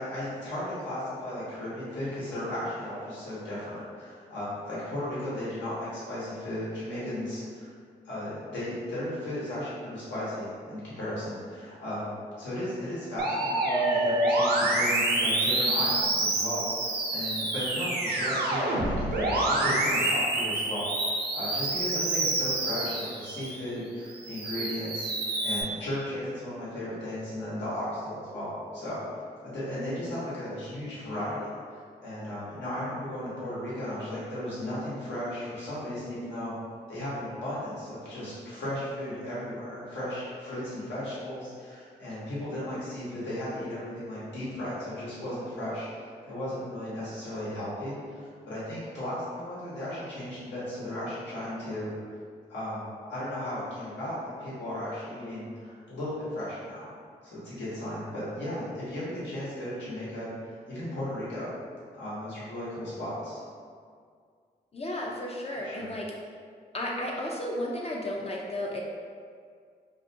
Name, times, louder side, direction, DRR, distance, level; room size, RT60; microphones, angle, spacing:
voice 1, 0.0-7.7 8.0-36.5 36.9-51.9 52.5-56.9 57.2-60.3 60.7-61.5 61.9-63.4 65.6-65.9, left 1 dB, 85° left, -9 dB, 0.9 m, -35 dB
Musical instrument, 13.2-23.6 24.1-25.6, right 2 dB, 60° right, 0.5 m, -27 dB
voice 2, 64.7-66.1 66.7-68.8, left 1 dB, 35° left, -2 dB, 0.4 m, -33 dB
2.4 x 2.1 x 2.6 m, 2.1 s
supercardioid pair, 45°, 18 cm